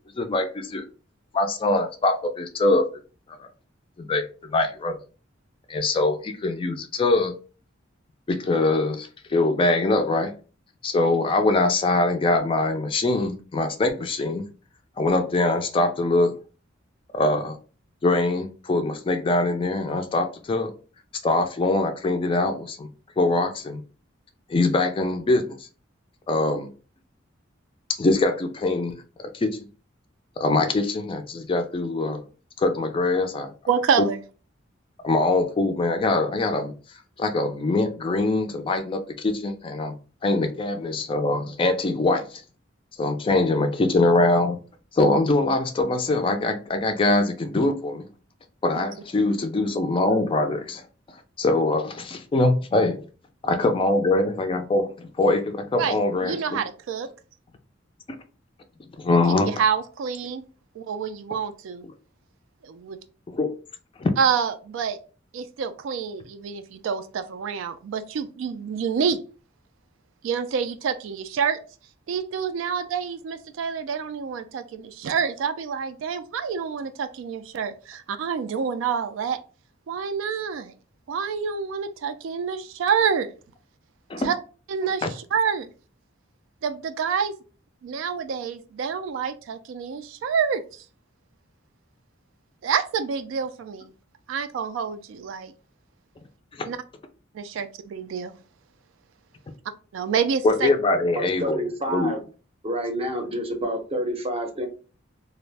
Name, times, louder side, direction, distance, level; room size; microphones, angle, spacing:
voice 1, 0.2-0.8 1.3-2.8 3.4-3.5 4.0-5.0 5.7-7.3 8.3-10.3 10.8-14.4 15.0-16.3 17.1-17.6 18.0-20.7 21.2-22.9 23.2-23.8 24.5-25.6 26.3-26.7 28.0-29.0 29.3-29.6 30.4-32.2 32.6-33.5 35.0-36.7 37.2-39.9 40.2-42.4 43.0-44.6 44.9-48.1 48.6-50.8 51.4-53.0 53.4-56.6 59.0-59.5 63.3-63.5 64.0-64.1 84.1-84.3 85.0-85.1 100.4-101.6 101.9-102.1, left 2 dB, 25° left, 0.3 m, -23 dB
voice 2, 33.7-34.2 55.8-57.1 59.1-60.4 60.8-61.9 62.6-63.0 64.2-65.0 65.3-69.2 70.2-71.6 72.1-79.4 79.9-80.7 81.1-83.3 84.2-84.4 84.7-85.7 86.6-87.3 87.8-90.8 92.6-93.9 94.3-95.5 96.6-96.8 97.3-98.3 99.9-100.7, right 6 dB, 80° right, 0.3 m, -27 dB
voice 3, 101.2-102.2 102.6-104.7, equal, 30° right, 0.6 m, -28 dB
2.4 x 2.1 x 3.2 m
head